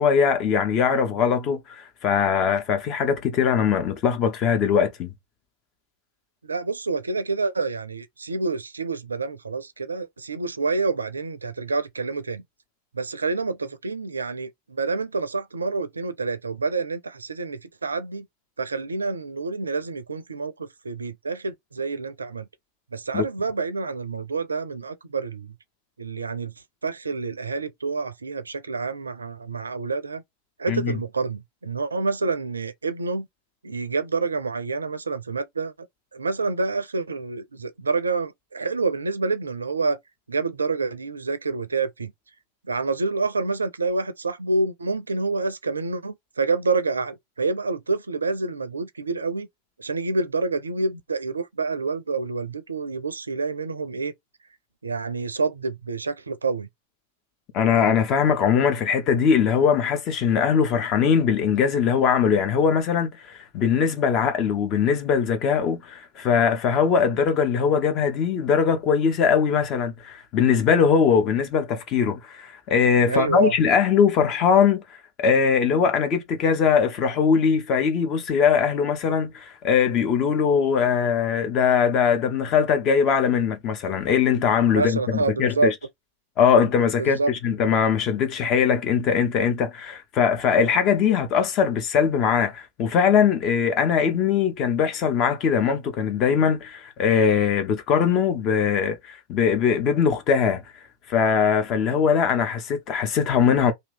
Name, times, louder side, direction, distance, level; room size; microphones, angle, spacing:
voice 1, 0.0-5.1 23.1-23.2 30.7-31.0 57.5-85.7 86.4-100.6 101.1-103.7, left 7 dB, 35° left, 1.0 m, -21 dB
voice 2, 6.4-12.4 12.9-18.3 18.6-22.4 22.9-25.5 26.0-26.5 26.8-30.2 30.6-33.3 33.6-35.7 36.1-40.0 40.3-42.1 42.7-49.5 49.8-54.1 54.8-56.7 73.1-73.5 84.7-85.7 87.0-87.3, right 3 dB, 75° right, 0.5 m, -27 dB
2.9 x 2.6 x 3.3 m
figure-of-eight pair, 90°, 0 cm